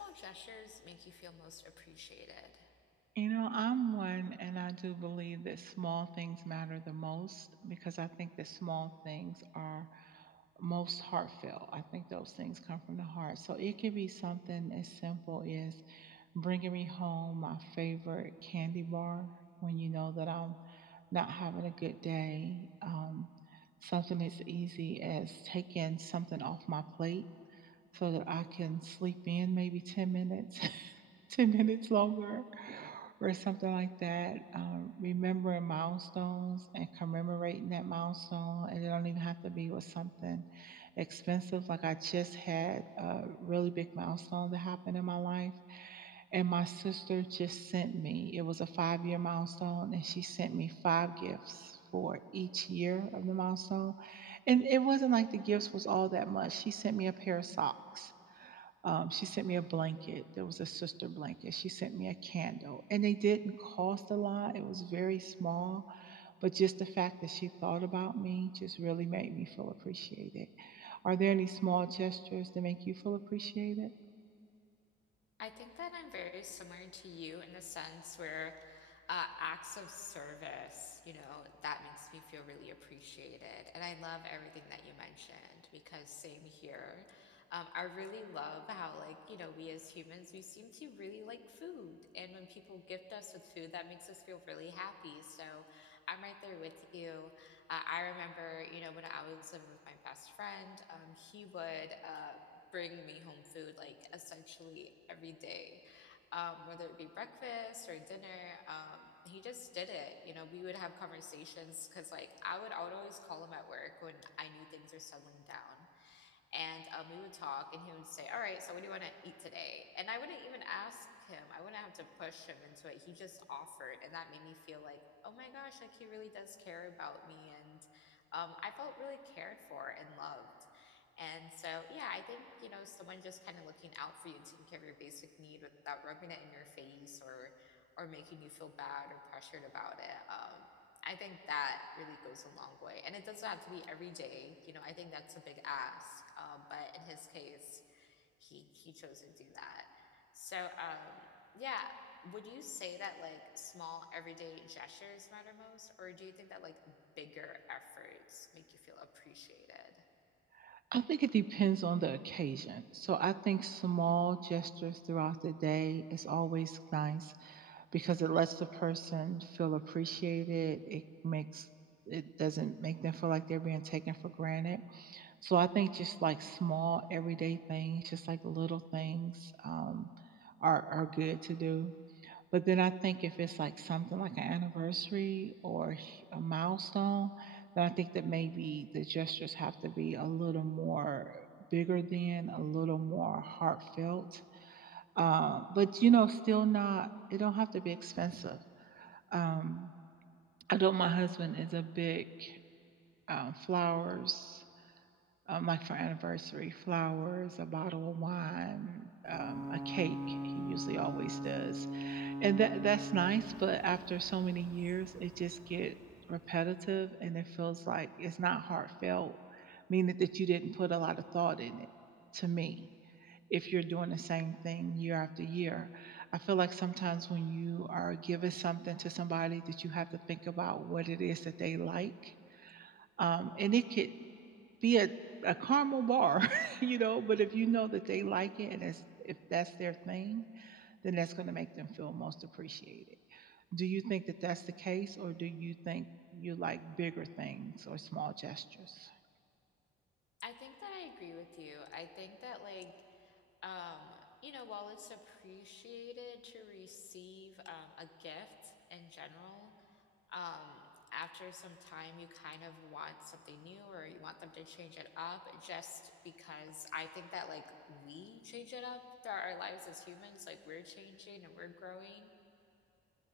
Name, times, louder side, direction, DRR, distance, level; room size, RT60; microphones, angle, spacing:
voice 1, 0.0-2.7 75.4-102.4 102.7-130.5 130.7-140.7 141.0-151.2 151.5-151.9 152.2-160.0 250.4-260.0 260.3-260.8 261.1-267.6 267.9-272.4, left 7 dB, 65° left, 9 dB, 1.6 m, -47 dB
voice 2, 3.2-10.3 10.6-19.3 19.6-23.3 23.8-27.2 27.9-31.0 31.3-73.9 160.5-171.7 172.1-180.1 180.4-181.9 182.2-191.5 191.7-199.9 200.7-202.6 203.3-204.6 205.5-215.9 216.3-221.9 222.3-222.9 223.2-234.1 234.8-235.1 235.4-243.0 243.3-246.1 246.3-249.1, right 8 dB, 50° right, 15 dB, 0.7 m, -35 dB
Ocean / Boat Water vehicle / Alarm, 209.3-216.8, equal, 15° right, 2.8 m, -42 dB
28.5 x 18.0 x 9.8 m, 2.6 s
cardioid pair, 90°, 20 cm